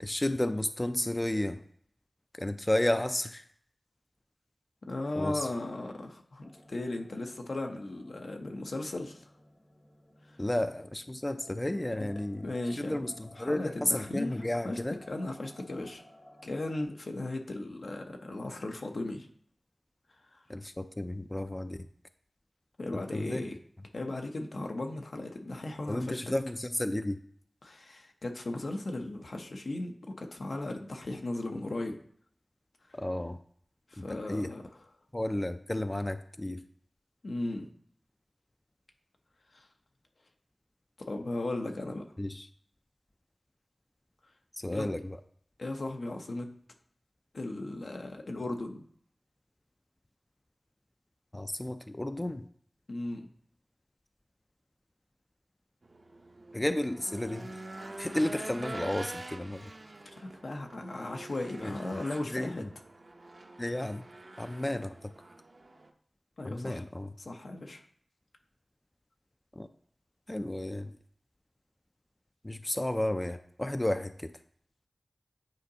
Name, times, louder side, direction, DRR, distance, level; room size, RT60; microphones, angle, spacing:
voice 1, 0.0-1.6 2.3-3.4 5.1-5.5 10.4-15.0 20.5-21.9 22.9-23.4 25.9-27.2 32.9-33.4 34.0-34.5 35.1-36.6 42.2-42.5 44.6-45.2 51.3-52.5 56.5-57.6 58.0-59.7 61.6-61.8 62.3-62.7 63.6-64.0 64.4-65.1 66.4-67.1 69.5-69.7 70.3-71.0 72.4-74.4, left 1 dB, 25° left, 10 dB, 0.3 m, -32 dB
voice 2, 4.9-9.2 10.3-10.4 12.0-12.1 12.4-13.0 13.4-14.3 14.6-14.8 15.1-16.0 16.4-19.3 20.3-20.4 22.8-23.6 23.9-26.3 27.6-32.0 33.9-34.6 37.2-37.7 39.5-39.7 41.0-42.1 44.7-44.9 45.6-46.6 47.3-48.9 52.9-53.3 60.1-62.6 66.4-66.8 67.2-67.8, left 2 dB, 80° left, 3 dB, 0.7 m, -36 dB
sound 1, 6.4-16.8, left 1 dB, 50° left, 1.0 m, -57 dB
Race car auto racing / Engine, 55.8-65.9, right 2 dB, 60° right, 0.6 m, -45 dB
9.2 x 3.9 x 2.8 m, 0.64 s
wide cardioid pair, 50°, 0 cm